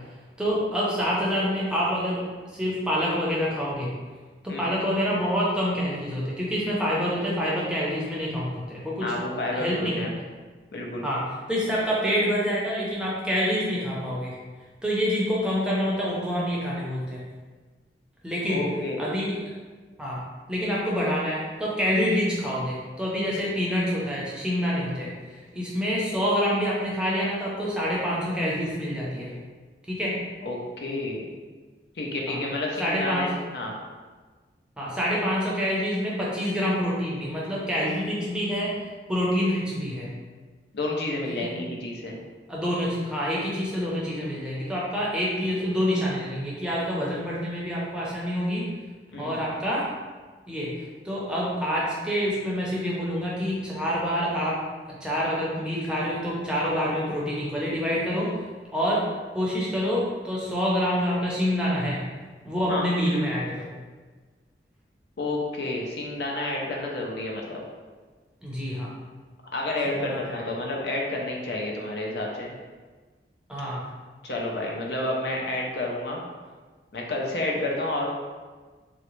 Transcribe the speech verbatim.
तो अब सात हज़ार में आप अगर सिर्फ पालक वगैरह खाओगे, तो हुँ, पालक हुँ। वगैरह बहुत कम कैलोरीज़ होते हैं क्योंकि इसमें फाइबर होते हैं, फाइबर कैलोरीज़ में नहीं काउंट होते हैं, वो कुछ हाँ, वो फाइबर हेल्प नहीं होते हैं। करते हैं। बिल्कुल। हाँ, तो इससे आपका पेट भर जाएगा लेकिन आप कैलोरीज़ नहीं खा पाओगे। तो ये जिनको कम करना होता है उनको हम ये खाने बोलते हैं। लेकिन ओके। अभी हाँ, लेकिन आपको बढ़ाना है तो कैलोरी रिच खाओगे। तो अभी जैसे पीनट्स होता है, शेंगदाने होते हैं, इसमें सौ ग्राम भी आपने खा लिया ना तो आपको साढ़े पाँच सौ कैलोरीज़ मिल जाती है, ठीक है? ओके। ठीक है, ठीक है, हाँ, मतलब साढ़े शेंगदाने पाँच से हाँ। हाँ, साढ़े पाँच सौ कैलोरीज़ में पच्चीस ग्राम प्रोटीन भी, मतलब कैलोरी रिच भी है, प्रोटीन रिच भी है। दोनों चीज़ें मिल जाएँगी एक ही चीज़ से। अ, दोनों चीज़ हाँ, एक ही चीज़ से दोनों चीज़ें मिल जाएँगी। तो आपका एक तीर से दो निशाने लगेंगे कि आपका वज़न बढ़ने में भी आपको आसानी होगी और हुँ। आपका ये। तो अब आज के उसमें मैं सिर्फ़ ये बोलूँगा कि चार बार आप चार अगर मील खा रहे हो तो चारों बार में प्रोटीन इक्वली डिवाइड करो और कोशिश करो तो सौ ग्राम जो आपका शेंगदाना है, वो अपने हाँ। मील में ऐड करो। ओके, शेंगदाना ऐड करना ज़रूरी है मतलब। जी हाँ, अगर ऐड करना शेंगदाना चाहे तो, ऐड मतलब ऐड करना ही चाहिए तुम्हारे हिसाब से? हाँ, चलो भाई, मतलब अब मैं ऐड करूँगा। मैं कल से ऐड करता हूँ और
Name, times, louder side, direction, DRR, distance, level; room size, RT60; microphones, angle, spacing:
voice 1, 0.4-2.2 2.5-3.9 4.4-9.1 9.5-10.0 11.0-11.2 11.5-14.4 14.8-17.2 18.2-18.6 19.0-19.3 20.0-20.2 20.5-29.3 29.9-30.1 32.3-32.4 32.8-33.3 34.8-38.7 39.1-40.1 41.3-41.5 42.5-48.6 49.2-49.9 50.5-50.7 51.0-54.6 54.9-58.3 58.7-59.0 59.3-62.0 62.4-63.7 68.4-68.9 69.8-70.4 73.5-73.8, equal, 5° right, -6 dB, 0.6 m, -27 dB
voice 2, 9.0-10.1 10.7-11.1 18.5-19.1 30.4-31.3 32.0-33.8 40.7-42.2 49.1-49.4 62.7-62.9 65.2-67.6 69.5-72.5 74.2-76.2 76.9-78.1, left 2 dB, 70° left, -1 dB, 0.6 m, -30 dB
3.7 x 2.1 x 3.0 m, 1.4 s
head